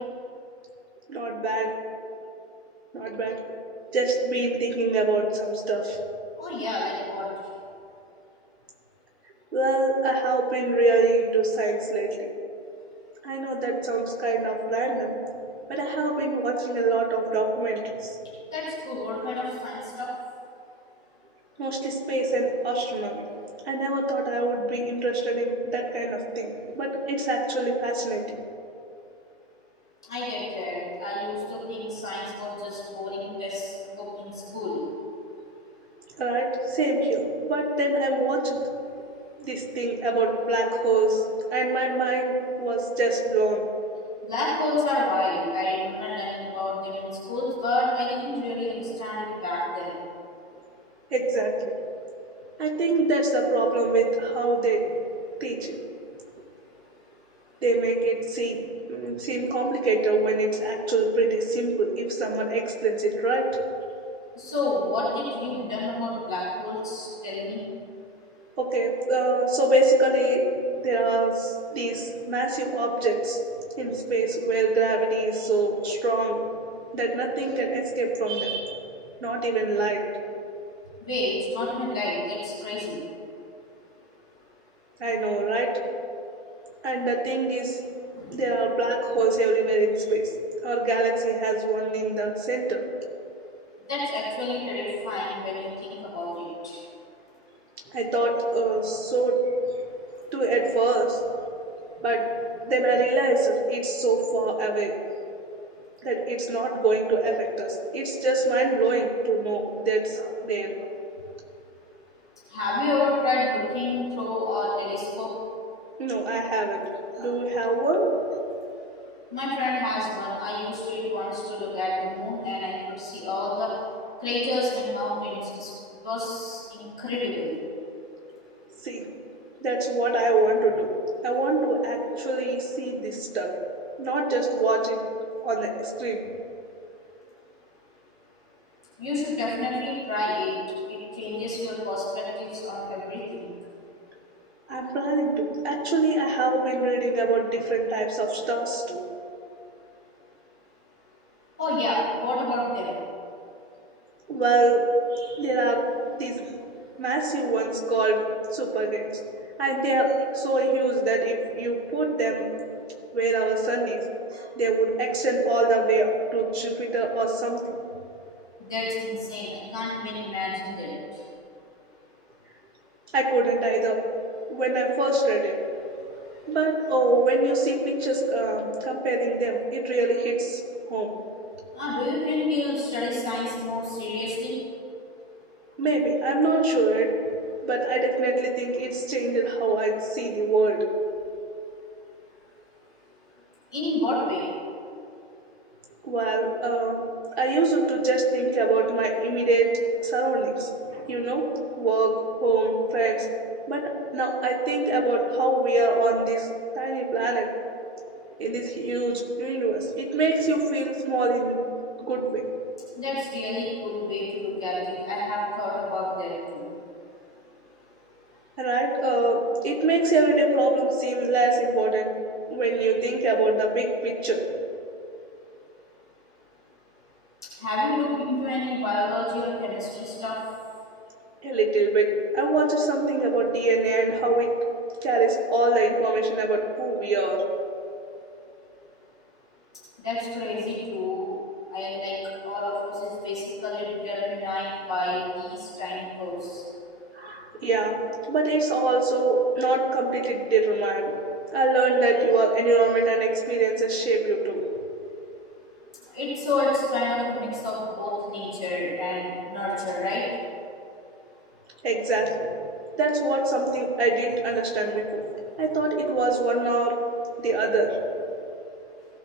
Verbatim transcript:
Not bad, not bad. Just been thinking about some stuff. Well, I have been really into science lately. I know that sounds kind of random, but I have been watching a lot of documentaries, mostly space and astronomy. I never thought I would be interested in that kind of thing, but it's actually fascinating. Right? Same here. But then I watched this thing about black holes, and my mind was just blown. Exactly. I think that's the problem with how they teach it. They make it seem mm, seem complicated when it's actually pretty simple if someone explains it right. Okay, uh, so basically there are s- these massive objects in space where gravity is so strong that nothing can escape from them, not even light. I know, right? And the thing is, there are black holes everywhere in space. Our galaxy has one in the center. I thought uh, so too at first, but then I realized it's so far away that it's not going to affect us. It's just mind blowing to know that's there. No, I haven't. Do you have one? See, that's what I want to do. I want to actually see this stuff, not just watch it on the screen. I'm planning to. Actually, I have been reading about different types of stars too. Well, there are these massive ones called supergates, and they are so huge that if you put them where our sun is, they would extend all the way up to Jupiter or something. I couldn't either when I first read it. But oh, when you see pictures um, comparing them, it really hits home. Maybe, I'm not sure it, but I definitely think it's changed how I see the world. Well, um, I used to just think about my immediate surroundings, you know, work, home, friends. But now I think about how we are on this tiny planet in this huge universe. It makes you feel small in a good way. Right? Uh, it makes everyday problems seem less important when you think about the big picture. A little bit. I watched something about D N A and how it carries all the information about who we are. Yeah, but it's also not completely determined. I learned that your environment and experiences shape you too. Exactly. That's what something I didn't understand before. I thought it was one or the other.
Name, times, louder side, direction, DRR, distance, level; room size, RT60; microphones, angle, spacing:
voice 1, 1.1-1.7 2.9-3.4 3.9-6.0 9.5-12.3 13.2-15.2 15.7-18.2 21.6-23.3 23.6-28.4 36.2-38.6 39.4-41.2 41.5-43.6 51.1-51.7 52.6-54.8 55.4-55.7 57.6-58.6 58.9-63.4 68.6-70.4 70.8-73.4 73.8-76.4 76.9-78.8 79.2-80.0 85.0-85.7 86.8-87.8 88.3-90.3 90.6-92.8 97.9-99.4 99.7-99.8 100.3-101.2 102.0-102.2 102.6-104.9 106.0-110.9 116.0-116.9 117.2-118.1 128.8-129.1 129.6-130.9 131.2-133.5 134.0-135.0 135.4-136.2 144.7-149.0 154.3-154.8 155.1-155.8 156.1-156.4 157.0-158.2 158.5-159.1 159.6-160.1 160.3-162.5 163.1-164.0 164.3-167.8 173.1-174.0 174.5-175.5 176.5-180.6 180.9-181.1 185.8-187.1 187.6-190.8 196.0-197.0 197.3-199.7 200.0-201.4 201.8-203.3 203.7-206.5 206.7-207.5 208.4-211.6 212.0-212.4 218.6-222.1 222.5-224.4 231.4-232.1 232.3-234.5 235.0-237.4 247.1-247.9 248.3-251.1 251.5-254.6 261.8-262.5 263.0-265.2 265.6-266.9 267.4-268.0, right 2 dB, 75° right, 0 dB, 2.7 m, -24 dB
voice 2, 6.4-7.3 18.5-20.1 30.1-34.8 44.2-49.9 64.3-67.6 81.0-83.0 88.2-88.3 93.9-96.8 112.5-115.3 119.3-123.7 124.2-125.7 126.0-127.5 139.0-140.5 141.2-143.5 151.6-152.9 168.6-170.9 181.8-184.5 193.7-194.4 213.0-216.6 227.6-230.4 240.0-241.3 241.7-242.1 242.4-246.6 256.1-260.2, left 2 dB, 5° left, -10 dB, 0.4 m, -29 dB
16.5 x 6.5 x 3.8 m, 2.6 s
hypercardioid pair, 170°, 32 cm